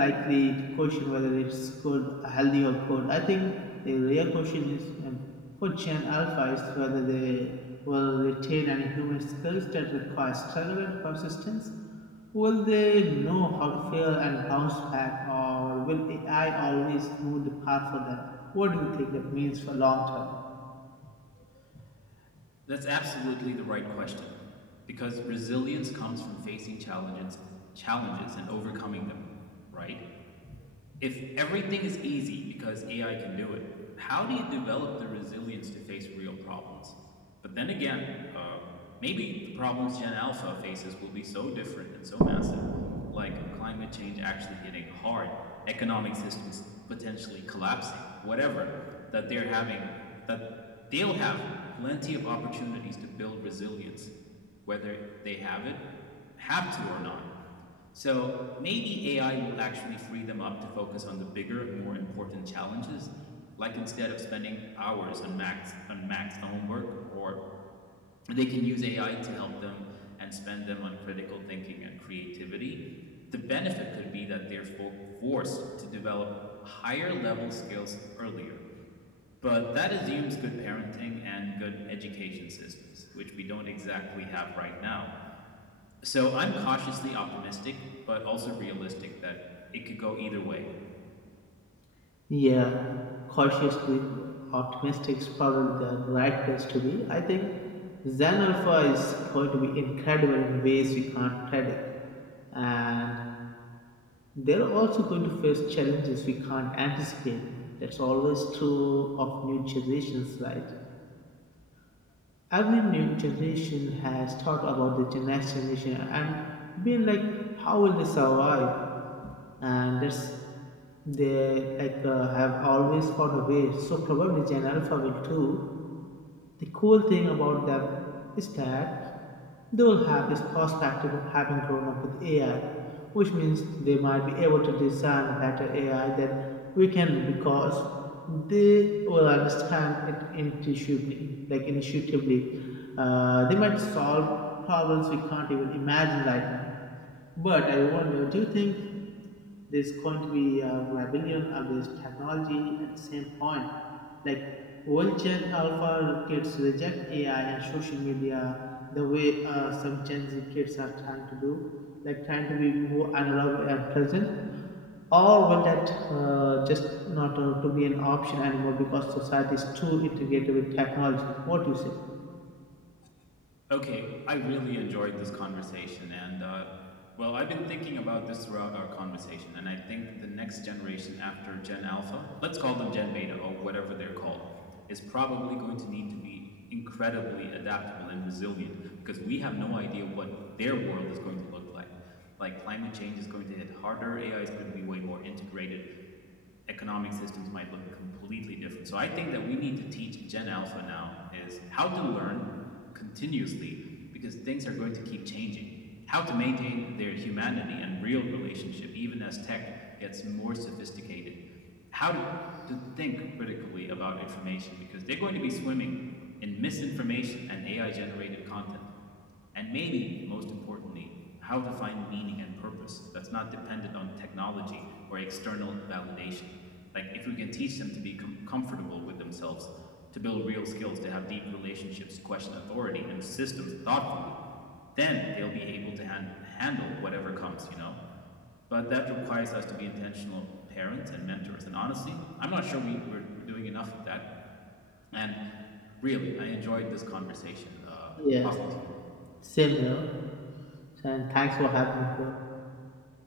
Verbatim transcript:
like the question whether it's good, healthy or good. I think the real question is um, for Gen Alpha is whether they will retain any human skills that require struggle and persistence. Will they know how to fail and bounce back, or will A I always smooth the path for them? What do you think that means for long term? That's absolutely the right question, because resilience comes from facing challenges, challenges and overcoming them, right? If everything is easy because A I can do it, how do you develop the resilience to face real problems? But then again, uh, maybe the problems Gen Alpha faces will be so different and so massive, like climate change actually hitting hard, economic systems potentially collapsing, whatever, that they're having, that they'll have plenty of opportunities to build resilience, whether they have it, have to or not. So maybe A I will actually free them up to focus on the bigger, more important challenges, like instead of spending hours on max on max homework, or they can use A I to help them and spend them on critical thinking and creativity. The benefit could be that they're forced to develop higher level skills earlier. But that assumes good parenting and good education systems, which we don't exactly have right now. So I'm cautiously optimistic, but also realistic that it could go either way. Yeah, cautiously optimistic is probably the right place to be. I think Zen Alpha is going to be incredible in ways we can't predict. And they're also going to face challenges we can't anticipate. That's always true of new generations, right? Every new generation has thought about the next generation and been like, how will they survive? And that's they like uh, have always found a way. So probably Gen Alpha will too. The cool thing about them is that they will have this perspective of having grown up with A I, which means they might be able to design a better A I than we can because they will understand it intuitively, like intuitively. Uh, they might solve problems we can't even imagine right now. But I wonder, do you think there's going to be a rebellion against technology at the same point? Like, will Gen Alpha kids reject A I and social media the way uh, some Gen Z kids are trying to do? Like, trying to be more analog and present? Or will that uh, just not uh, to be an option anymore because society is too integrated with technology? What do you say? Okay, I really enjoyed this conversation, and uh, well, I've been thinking about this throughout our conversation, and I think the next generation after Gen Alpha, let's call them Gen Beta or whatever they're called, is probably going to need to be incredibly adaptable and resilient because we have no idea what their world is going to look like. Like climate change is going to hit harder, A I is going to be way more integrated, economic systems might look completely different. So I think that we need to teach Gen Alpha now is how to learn continuously because things are going to keep changing. How to maintain their humanity and real relationship even as tech gets more sophisticated. How to, to think critically about information because they're going to be swimming in misinformation and A I generated content. And maybe, most importantly, how to find meaning and purpose that's not dependent on technology or external validation. Like if we can teach them to be com- comfortable with themselves, to build real skills, to have deep relationships, to question authority and systems thoughtfully, then they'll be able to han- handle whatever comes, you know? But that requires us to be intentional parents and mentors. And honestly, I'm not sure we were doing enough of that. And really, I enjoyed this conversation. Uh, Yeah, talking to you. same here. And thanks for having me here.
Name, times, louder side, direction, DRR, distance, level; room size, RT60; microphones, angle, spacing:
voice 1, 0.0-3.5 3.8-5.2 5.6-7.5 7.9-11.6 12.3-18.2 18.5-20.3 92.3-92.8 93.3-97.5 98.0-101.8 102.5-103.1 104.3-107.4 107.8-110.6 112.5-116.4 116.8-117.2 117.6-118.7 119.6-120.3 121.0-125.6 126.7-127.9 128.4-128.9 129.7-132.6 133.1-136.3 136.7-137.8 138.3-142.7 143.0-144.3 144.7-146.7 147.4-148.8 149.7-153.6 154.2-154.4 154.9-158.6 158.9-161.6 162.0-164.3 165.1-166.8 167.1-171.8 248.2-248.5 249.5-250.0 251.0-252.3, left 1 dB, 35° left, 2 dB, 1.7 m, -27 dB
voice 2, 22.7-24.4 24.9-27.4 27.8-29.2 29.7-30.0 31.0-33.6 34.0-36.9 37.4-38.6 39.0-42.6 43.1-45.3 45.7-46.6 46.9-48.7 49.1-49.9 50.3-50.4 50.9-51.4 51.8-54.1 54.7-55.8 56.4-57.2 57.9-63.1 63.6-65.6 65.9-67.4 68.3-72.8 73.3-74.9 75.2-76.3 76.6-78.6 79.4-85.1 86.0-89.4 89.7-90.7 173.7-176.7 177.2-184.4 184.9-191.9 192.4-195.8 196.7-202.5 202.9-203.8 204.1-205.7 206.1-209.6 210.0-211.4 211.9-212.3 212.7-216.0 216.4-218.8 219.5-221.1 221.4-224.8 225.1-226.4 226.9-229.6 230.1-234.3 235.0-238.0 238.7-244.2 245.1-245.5 246.0-248.5 248.8-248.9, left 2 dB, 85° left, 1 dB, 2.5 m, -34 dB
sound 1, 42.2-45.7, right 2 dB, 80° right, 1.2 m, -33 dB
22.0 x 17.5 x 7.6 m, 2.1 s
head